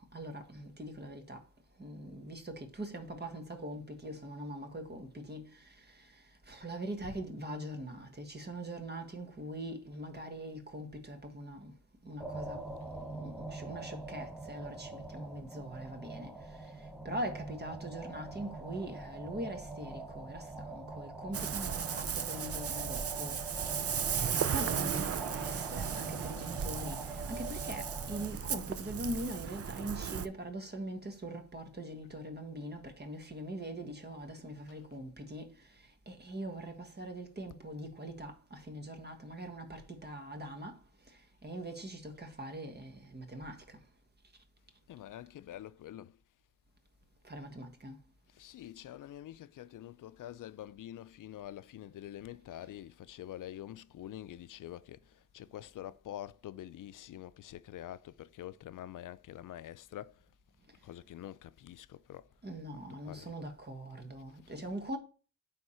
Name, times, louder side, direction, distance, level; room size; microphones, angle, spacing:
voice 1, 0.1-1.4 1.8-6.1 6.5-11.7 12.0-12.6 13.0-16.3 17.0-23.8 24.1-35.4 36.1-40.7 41.4-43.8 47.2-48.0 62.4-65.0, right 1 dB, 35° right, 1.4 m, -42 dB
sound 1, 12.2-28.3, right 2 dB, ahead, 0.7 m, -44 dB
Ocean, 21.3-30.3, right 8 dB, 50° right, 0.5 m, -36 dB
voice 2, 44.9-46.2 48.3-60.3 60.8-62.3 63.1-63.4 64.4-64.6, left 12 dB, 85° left, 0.5 m, -46 dB
9.3 x 3.5 x 4.3 m
wide cardioid pair, 110°, 31 cm